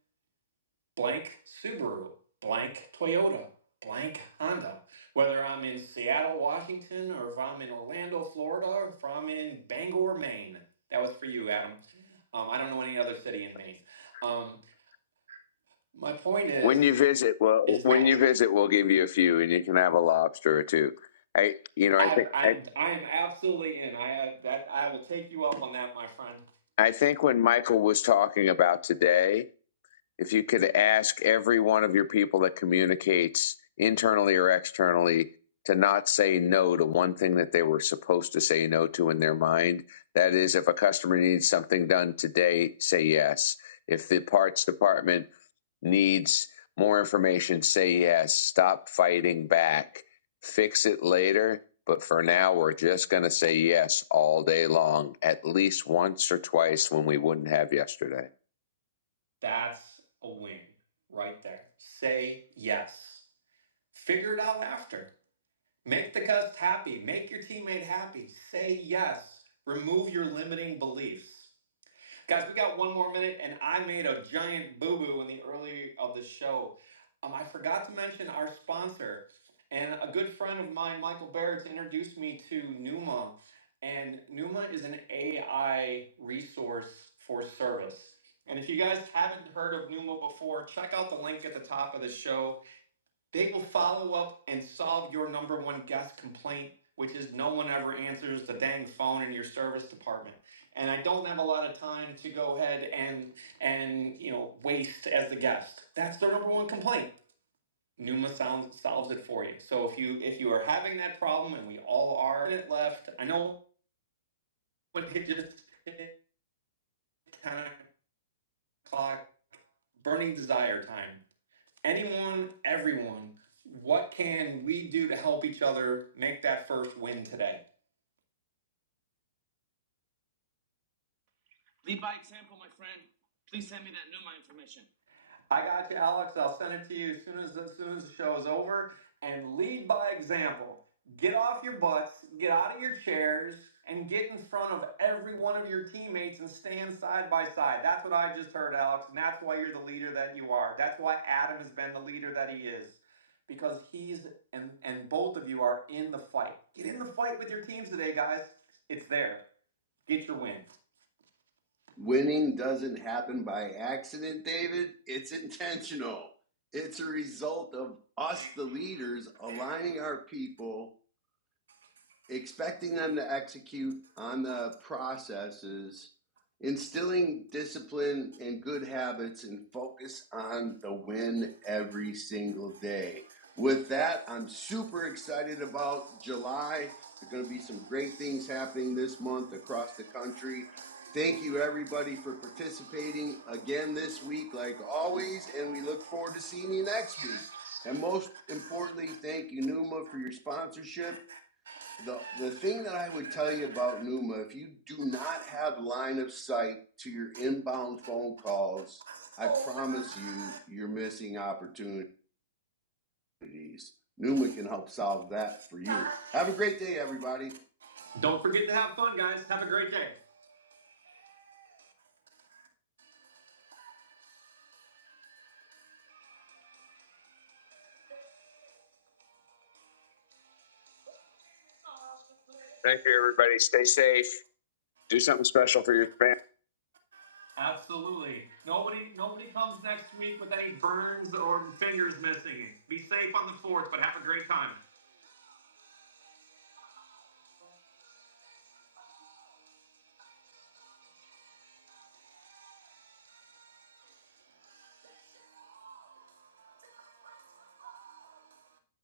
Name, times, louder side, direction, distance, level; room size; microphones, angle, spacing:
voice 1, 1.0-2.1 2.4-3.5 3.8-10.6 10.9-14.6 15.3-15.4 15.9-16.8 17.7-18.2 22.0-26.4 59.4-60.6 61.1-63.2 64.0-65.0 65.9-71.5 72.0-79.2 79.7-88.1 88.5-92.8 93.3-96.7 97.0-107.1 108.0-113.5 114.9-115.4 115.9-116.1 117.4-117.7 118.9-119.2 120.0-121.2 121.8-123.3 123.6-127.6 135.2-140.8 141.1-152.9 153.5-158.5 158.9-159.4 160.1-160.6 168.3-168.5 169.5-169.9 174.5-174.6 186.4-186.7 187.3-188.7 189.2-191.2 192.5-193.6 194.0-198.1 198.6-199.2 200.1-200.2 201.0-201.4 201.7-202.7 203.1-203.8 205.1-205.3 209.2-210.6 215.9-216.4 217.8-220.2 221.1-221.5 223.1-224.7 224.9-227.1 227.5-228.7 231.1-231.2 231.8-232.2 232.5-232.9 237.1-244.8 245.2-247.3 247.6-247.7 248.0-248.6 249.0-249.6 250.2-254.1 254.6-256.3 256.6-258.4, right 6 dB, 85° right, 2.2 m, -33 dB
voice 2, 16.6-20.9 21.3-22.6 26.8-29.5 30.2-35.3 35.7-45.2 45.8-46.5 46.8-49.8 50.4-51.6 51.9-58.3 232.8-234.4 235.1-236.3, left 11 dB, 60° left, 0.4 m, -24 dB
voice 3, 131.8-133.1 133.5-134.8, right 7 dB, 40° right, 1.7 m, -42 dB
voice 4, 162.0-166.3 166.7-170.9 172.3-176.1 176.6-186.9 187.2-190.8 191.1-201.2 202.0-209.0 209.4-212.0 213.4-213.9 214.2-217.6, right 2 dB, 15° right, 1.2 m, -34 dB
14.0 x 5.8 x 2.5 m
hypercardioid pair, 145°, 0 cm